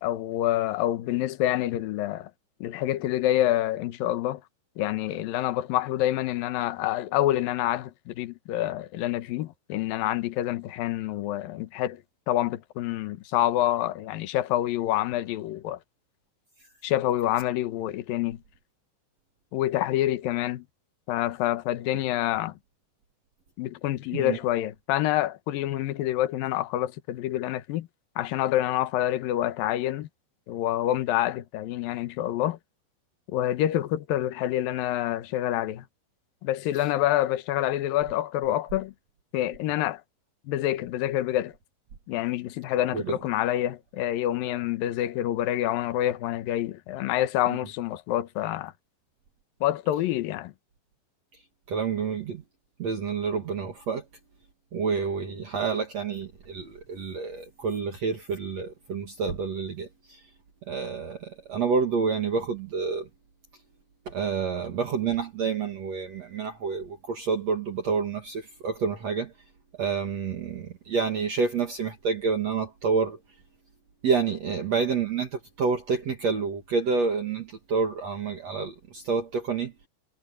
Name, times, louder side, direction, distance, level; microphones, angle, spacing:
voice 1, 0.0-2.3 2.6-4.4 4.8-15.8 16.8-18.4 19.5-20.7 21.1-22.6 23.6-27.9 28.2-30.1 30.5-32.6 33.3-35.8 36.4-38.9 39.3-40.0 40.5-41.5 42.1-48.7 49.6-50.5, left 13 dB, 70° left, 2.3 m, -27 dB
voice 2, 51.7-52.4 52.8-54.1 54.7-60.2 60.7-63.1 64.1-69.3 69.8-73.2 74.0-79.7, right 5 dB, 55° right, 2.1 m, -28 dB
omnidirectional pair, 5.5 m